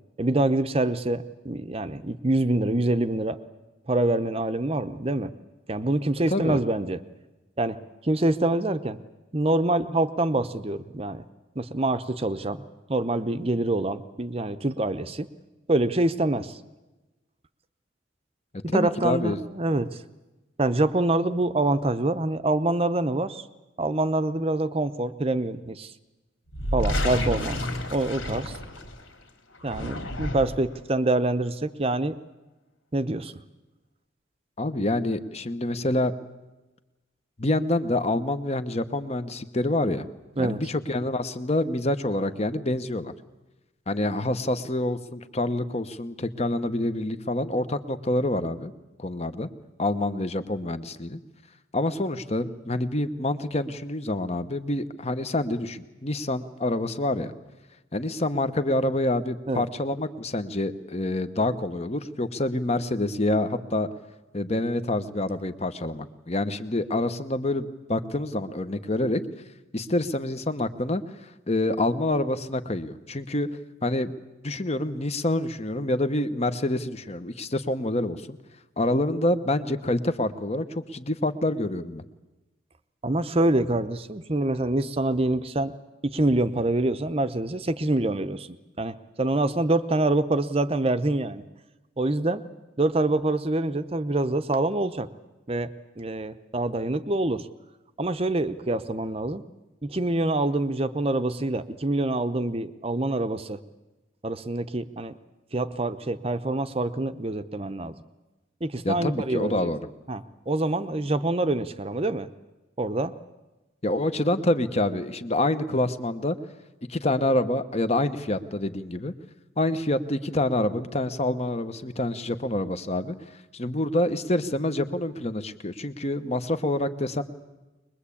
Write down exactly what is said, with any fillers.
E bir daha gidip servise yani yüz bin lira, yüz elli bin lira para vermenin alemi var mı? Değil mi? Yani bunu kimse Tabii. istemez bence. Yani kimse istemez derken normal halktan bahsediyorum. Yani mesela maaşlı çalışan, normal bir geliri olan bir yani Türk ailesi böyle bir şey istemez. E, Bir tabii ki de taraftan abi. da evet. Yani Japonlarda bu avantaj var. Hani Almanlarda ne var? Almanlarda da biraz da konfor, premium his falan, performans. O, o tarz. Yani bu perspektiften değerlendirirsek yani ne diyorsun? Abi yani şimdi mesela bir yandan da Alman ve yani Japon mühendislikleri var ya, hani Evet. birçok yandan aslında mizaç olarak yani benziyorlar. Hani hassaslığı olsun, tutarlılık olsun, tekrarlanabilirlik falan ortak noktaları var abi konularda. Alman ve Japon mühendisliğinin. Ama sonuçta hani bir mantıken düşündüğün zaman abi bir hani sen de düşün. Nissan arabası var ya. Yani Nissan marka bir arabayı abi Evet. parçalamak mı sence e, daha kolay olur? Yoksa bir Mercedes ya hatta e, B M W tarzı bir arabayı parçalamak mı? Yani şimdi arasında böyle baktığımız zaman örnek vererek ister istemez insanın aklına e, Alman arabasına kayıyor. Çünkü hani düşünüyorum Nissan'ı düşünüyorum ya da bir Mercedes'i düşünüyorum. İkisi de son model olsun. Aralarında bence kalite farkı olarak çok ciddi farklar görüyorum ben. Ama şöyle kardeşim, şimdi mesela Nissan'a diyelim ki sen iki milyon para veriyorsan Mercedes'e sekiz milyon veriyorsun. Yani sen ona aslında dört tane araba parası zaten verdin yani. O yüzden dört araba parası verince de tabii biraz daha sağlam olacak ve e, daha dayanıklı olur. Ama şöyle kıyaslaman lazım. iki milyona aldığın bir Japon arabasıyla iki milyona aldığın bir Alman arabası arasındaki hani fiyat fark şey performans farkını gözetlemen lazım. İkisi de Ya aynı tabii ki parayı o da vereceksin. doğru. Ha, o zaman Japonlar öne çıkar ama değil mi? Orada. Ya o açıdan tabii ki abi. Şimdi aynı klasmanda iki tane araba ya da aynı fiyatta dediğin gibi. Aynı fiyatta iki tane araba. Bir tanesi Alman arabası, bir tanesi Japon arabası abi. Şimdi burada ister istemez Japon ön plana çıkıyor. Çünkü masraf olarak desem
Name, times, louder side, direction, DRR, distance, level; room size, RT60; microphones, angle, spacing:
voice 1, 0.2-3.4 3.9-5.3 5.7-7.0 7.6-7.8 8.0-9.0 9.3-11.2 11.6-15.3 15.7-16.6 18.7-20.0 20.6-23.4 23.8-25.9 26.7-27.6 27.9-28.6 29.6-32.2 32.9-33.3 40.4-40.6 59.5-59.7 83.0-85.7 86.0-91.4 92.0-92.4 92.8-95.1 95.5-95.7 96.0-97.5 98.0-99.4 99.8-103.6 104.2-105.1 105.5-107.9 108.6-109.7 110.1-112.3 112.8-113.1, right 2 dB, 30° right, 11 dB, 0.8 m, -25 dB
voice 2, 18.7-19.4 34.6-36.1 37.4-40.1 40.4-43.1 43.9-48.7 49.0-49.5 49.8-51.2 51.7-57.3 57.9-63.9 64.3-69.2 69.7-71.0 71.5-73.5 73.8-74.1 74.4-78.4 78.8-82.0 108.8-109.8 113.8-116.4 116.9-119.1 119.6-123.1 123.5-127.2, left 1 dB, 35° left, 11 dB, 1.1 m, -27 dB
sound 1, 26.5-29.1 29.6-30.7, equal, 90° left, 3.9 m, -30 dB
23.0 x 21.0 x 8.5 m, 1.1 s
head